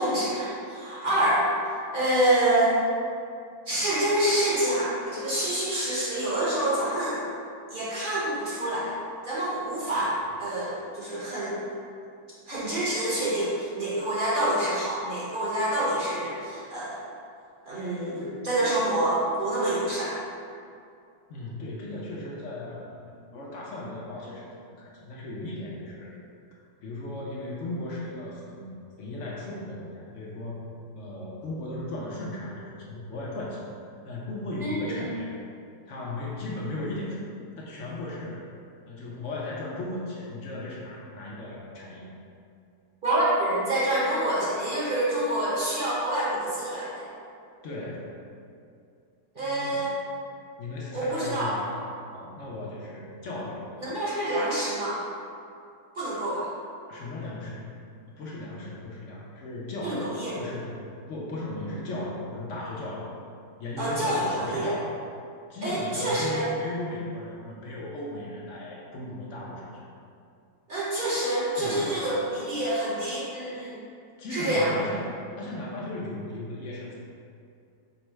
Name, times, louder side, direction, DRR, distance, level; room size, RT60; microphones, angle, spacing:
voice 1, 0.0-1.5 1.9-2.8 3.7-7.2 7.7-8.9 9.2-11.6 12.5-17.0 17.7-20.2 34.6-35.1 43.0-47.1 49.3-49.9 50.9-51.6 53.8-55.0 56.0-56.5 59.8-60.4 63.8-64.7 65.6-66.5 70.7-73.8 74.3-74.7, right 1 dB, 40° right, -8 dB, 0.9 m, -27 dB
voice 2, 21.3-24.5 24.8-26.1 26.8-33.6 34.0-35.3 35.9-37.3 37.6-38.4 38.9-42.1 47.6-48.2 49.4-49.9 50.6-53.7 56.9-57.8 58.1-60.1 60.4-60.8 61.1-63.1 63.6-64.9 65.5-69.8 71.5-72.0 74.2-77.0, left 2 dB, 65° left, -4 dB, 0.7 m, -36 dB
5.3 x 2.0 x 4.4 m, 2.4 s
omnidirectional pair, 1.9 m